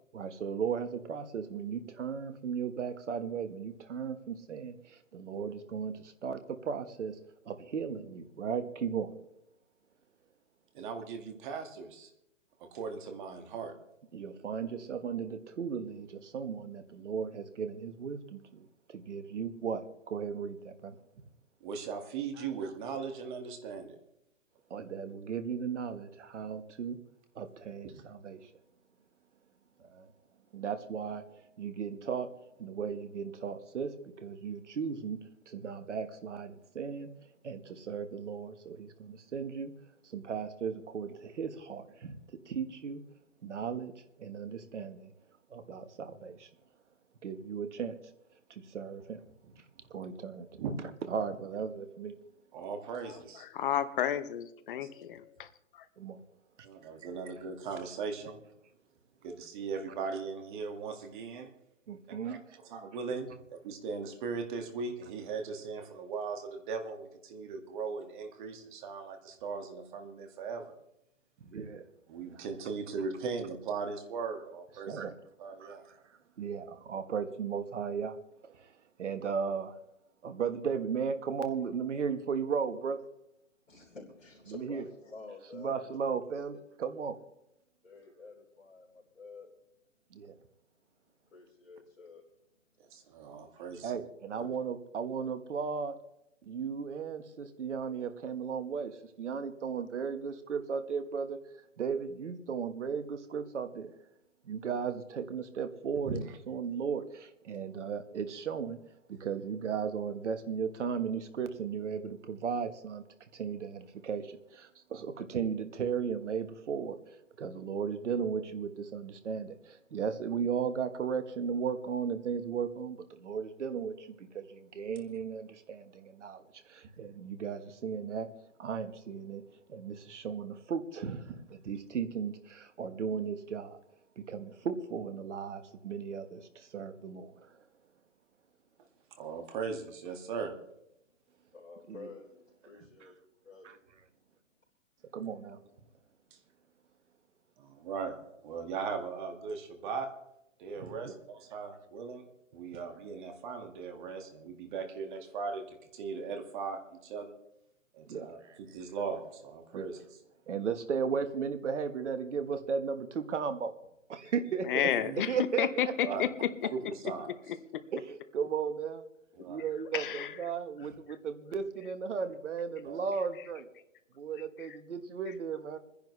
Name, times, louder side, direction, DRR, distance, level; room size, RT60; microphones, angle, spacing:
voice 1, 0.1-7.2 7.4-9.1 14.1-21.0 22.4-22.5 24.7-27.0 27.3-28.4 29.8-30.1 30.5-31.2 31.6-32.3 32.6-35.2 35.5-37.1 37.4-39.7 40.0-42.2 42.5-43.0 43.4-43.9 44.2-45.1 45.5-46.5 47.2-48.0 48.5-49.2 49.9-50.5 51.1-52.1 56.0-56.2 61.9-62.4 71.4-71.9 74.9-75.1 75.6-75.8 76.4-78.2 78.6-78.7 79.0-79.7 80.2-83.0 84.5-84.8 85.5-87.2 90.1-90.3 93.8-96.0 96.4-101.4 101.8-103.9 104.4-108.8 109.1-113.0 113.3-117.0 117.4-126.4 126.7-128.3 128.6-129.4 129.7-131.3 131.7-133.8 134.2-137.3 141.9-142.1 143.6-143.8 145.1-145.6 150.8-151.2 158.1-158.6 159.7-159.9 160.5-163.7 164.1-164.9 165.3-165.7 167.9-169.0 169.5-173.7 174.2-175.8, right 6 dB, 65° right, 9 dB, 1.5 m, -36 dB
voice 2, 10.7-12.1 12.6-13.7 21.6-24.0 27.8-27.9 49.4-49.5 50.6-50.8 52.5-53.5 54.8-54.9 56.6-58.4 59.2-61.5 62.2-62.4 62.6-70.7 72.1-75.1 75.4-75.9 92.9-94.1 94.4-94.5 106.0-106.2 139.2-140.5 147.6-150.1 150.6-152.3 152.5-157.3 157.9-160.2 165.0-165.2 166.0-166.3 166.7-167.3 169.4-169.6 172.8-173.0, right 5 dB, 40° right, 5 dB, 2.0 m, -39 dB
voice 3, 53.4-55.5 55.7-55.8 164.6-166.5 169.9-170.4 174.6-174.8, left 10 dB, 45° left, 13 dB, 1.0 m, -31 dB
voice 4, 83.7-86.0 86.9-87.1 87.8-89.5 91.3-92.2 93.6-93.7 141.5-143.2 143.4-143.8, left 3 dB, 85° left, -6 dB, 3.6 m, -50 dB
27.0 x 10.5 x 3.3 m, 0.83 s
hypercardioid pair, 140°, 38 cm